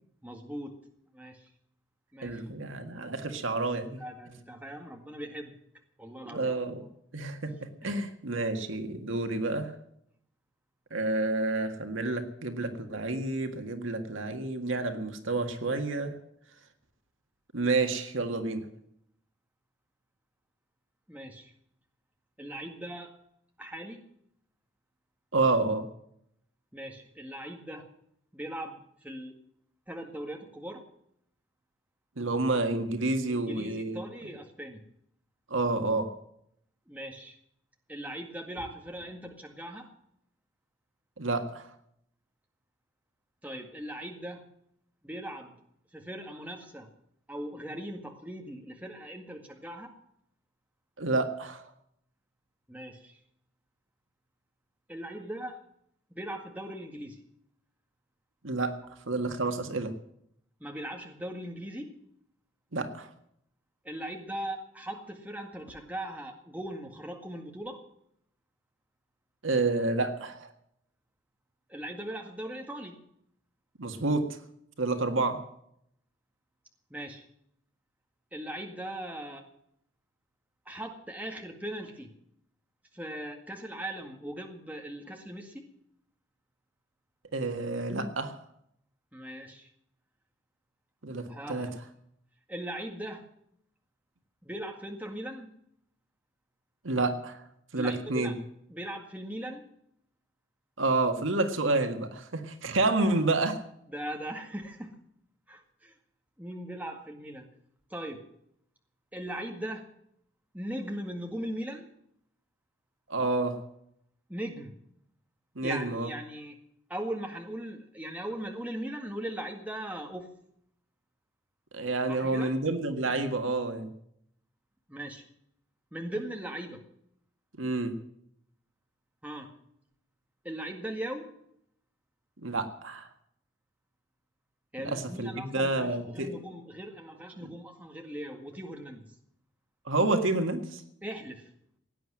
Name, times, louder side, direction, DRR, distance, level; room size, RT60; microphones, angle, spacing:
voice 1, 0.2-0.8 1.1-1.5 2.1-2.5 4.0-5.6 6.0-6.5 7.8-8.0 21.1-21.5 22.4-23.2 23.6-24.0 26.7-27.9 28.3-29.3 29.9-30.8 33.3-34.8 36.9-37.4 37.9-39.9 43.4-44.4 45.0-45.6 45.9-46.9 47.3-49.9 52.7-53.2 54.9-55.6 56.2-57.2 60.6-61.9 63.8-67.8 71.7-73.0 76.9-77.3 78.3-79.4 80.7-82.1 82.9-85.6 89.1-89.7 91.3-91.8 92.5-93.3 94.4-95.5 97.7-98.3 98.7-99.6 103.0-103.1 103.9-104.9 105.5-106.0 106.4-107.5 107.9-108.2 109.1-109.9 110.5-111.9 114.3-114.8 115.6-116.6 116.9-120.3 122.1-122.6 124.9-125.2 125.9-126.8 129.2-129.5 130.4-131.3 134.7-139.0 141.0-141.5, right 1 dB, 10° right, 2 dB, 1.9 m, -39 dB
voice 2, 2.2-4.0 6.3-6.8 7.1-9.7 10.9-16.2 17.5-18.7 25.3-25.9 32.2-34.0 35.5-36.1 41.2-41.7 51.0-51.7 58.4-58.7 59.1-59.9 62.7-63.1 69.4-70.5 73.8-74.4 74.8-75.4 87.3-88.4 91.0-91.7 96.8-97.4 97.7-98.3 100.8-103.6 113.1-113.6 115.6-116.1 121.7-123.9 127.6-127.9 132.4-133.1 134.8-136.3 139.9-140.8, right 2 dB, 80° right, 7 dB, 1.7 m, -29 dB
17.0 x 9.4 x 7.5 m, 0.71 s
head